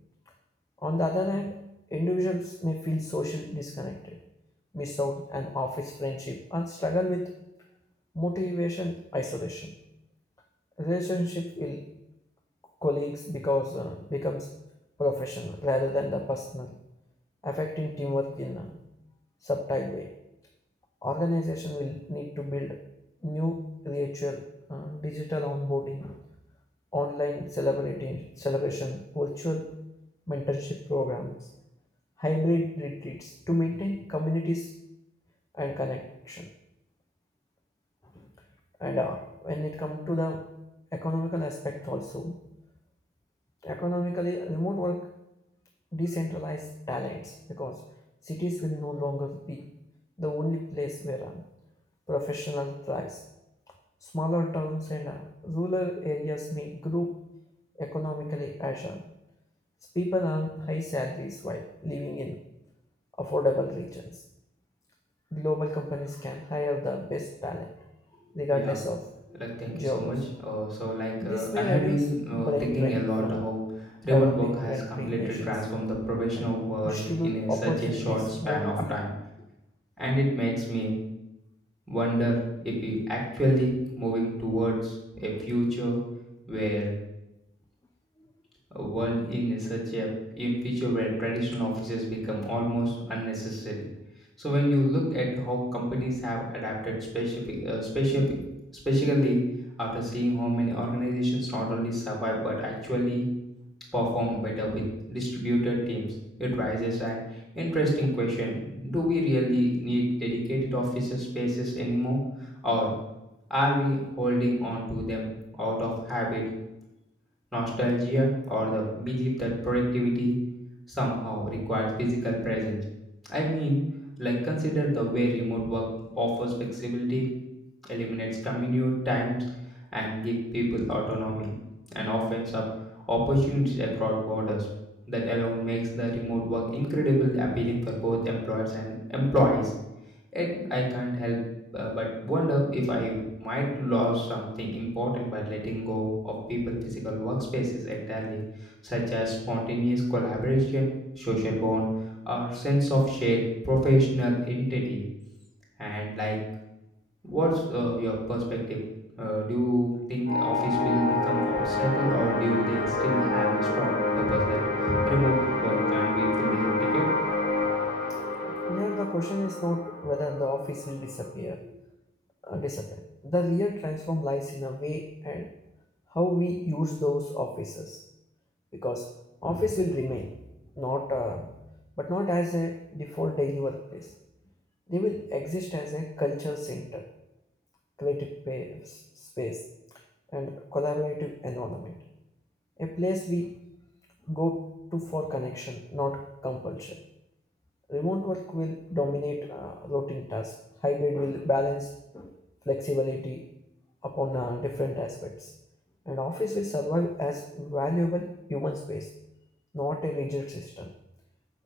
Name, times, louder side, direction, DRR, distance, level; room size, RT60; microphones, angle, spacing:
voice 1, 0.8-1.6 1.9-4.2 4.7-7.3 8.1-9.8 10.8-11.8 12.8-14.5 15.0-16.8 17.4-18.8 19.4-20.1 21.0-22.8 23.2-26.2 26.9-29.8 30.3-31.5 32.2-34.7 35.5-36.5 38.1-38.3 38.8-40.5 40.9-42.4 43.6-45.1 45.9-47.8 48.2-49.7 50.2-51.5 52.1-53.2 54.0-57.1 57.8-59.1 59.9-62.4 63.2-64.2 65.3-67.7 68.3-69.1 69.7-70.2 71.2-72.1 72.3-73.5 74.0-75.6 76.3-76.5 76.8-78.9 164.9-165.1 168.5-171.6 172.4-175.5 176.1-178.0 178.7-179.1 179.4-180.4 180.8-181.5 182.0-184.1 184.9-187.0 188.0-189.6 190.3-192.0 192.8-193.5 194.3-194.6 194.9-197.0 197.9-200.5 200.8-202.3 202.7-203.4 204.0-205.5 206.1-209.1 209.7-210.9, left 1 dB, 15° left, 3 dB, 0.6 m, -30 dB
voice 2, 69.4-70.2 70.4-73.6 74.0-79.1 80.0-80.9 81.9-82.4 82.6-86.0 86.5-86.9 88.7-93.9 94.4-98.2 98.9-99.4 99.8-103.2 103.9-104.8 105.1-106.0 106.4-107.2 107.6-112.9 113.5-116.4 117.5-120.3 120.9-122.8 123.3-123.8 124.2-125.8 126.2-127.3 127.9-129.4 129.9-131.5 131.9-132.7 133.1-134.7 135.1-139.7 140.3-141.4 141.7-148.4 148.8-150.9 151.2-155.0 155.8-156.4 157.2-158.8 159.2-164.6 165.1-167.1, equal, ahead, -4 dB, 3.6 m, -28 dB
sound 1, 160.3-171.3, left 2 dB, 45° left, 1.5 m, -28 dB
9.3 x 6.3 x 6.7 m, 0.91 s
head